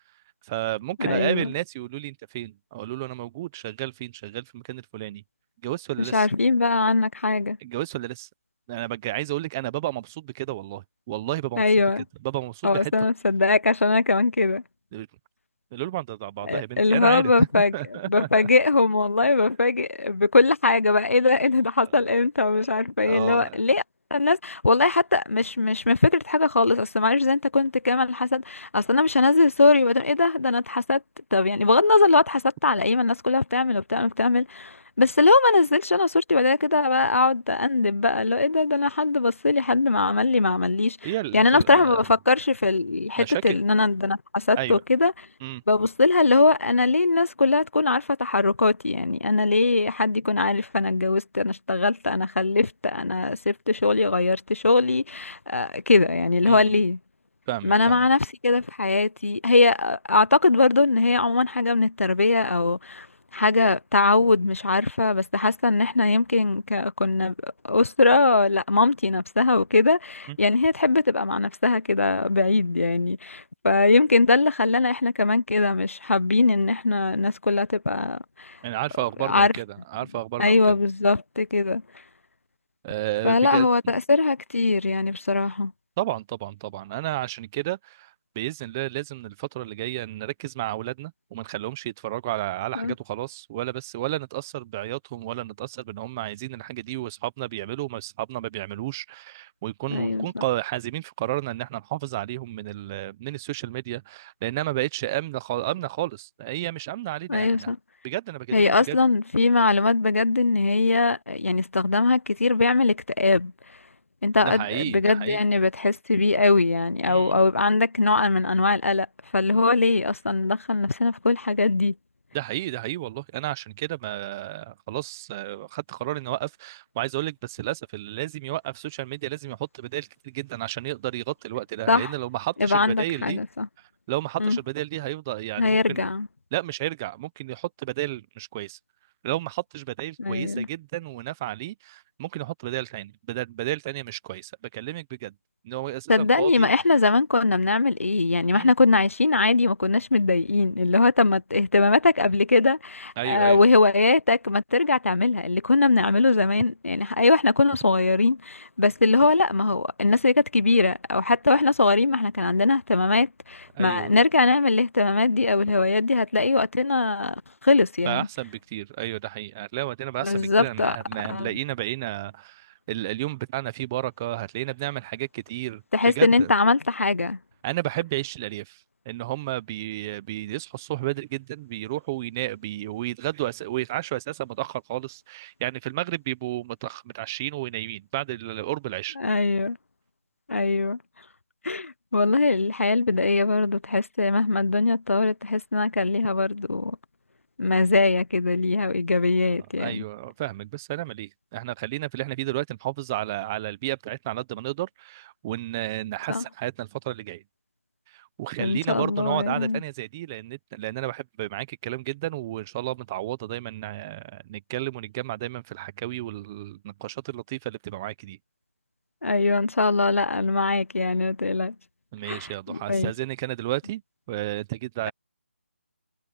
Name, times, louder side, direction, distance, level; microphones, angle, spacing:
voice 1, 0.4-5.2 5.6-6.3 7.6-8.3 8.7-11.6 12.2-12.9 14.9-15.1 15.7-18.5 23.1-23.6 41.0-42.1 43.2-43.6 44.5-44.8 45.4-45.6 56.5-56.8 57.5-58.0 70.3-70.4 78.6-80.7 82.8-83.7 86.0-107.7 108.0-109.0 114.4-115.4 117.1-117.4 122.3-133.4 134.1-136.1 136.5-138.8 139.2-145.3 145.6-146.7 148.5-148.7 153.2-153.6 163.7-164.1 168.0-176.5 177.6-189.2 199.8-207.4 208.1-218.4 222.1-224.0 224.3-225.1, right 16 dB, 10° right, 0.7 m, -32 dB
voice 2, 1.0-1.5 6.0-7.6 11.6-12.0 12.6-14.6 16.5-17.7 18.1-23.8 24.1-31.0 31.3-41.0 41.3-45.1 45.7-57.0 57.6-63.1 63.3-78.6 79.2-79.5 80.4-81.8 83.2-85.7 92.7-92.9 99.9-100.4 107.3-107.8 108.5-113.5 114.2-119.1 119.3-121.9 131.9-132.1 132.6-133.7 134.4-134.6 135.6-136.3 140.2-140.7 146.1-168.3 170.2-171.0 171.3-171.5 175.9-177.4 189.2-189.8 190.5-191.0 191.6-197.0 197.6-200.0 206.3-206.4 208.6-209.8 219.2-221.7 222.3-223.1, left 3 dB, 85° left, 0.9 m, -21 dB
figure-of-eight pair, 170°, 7 cm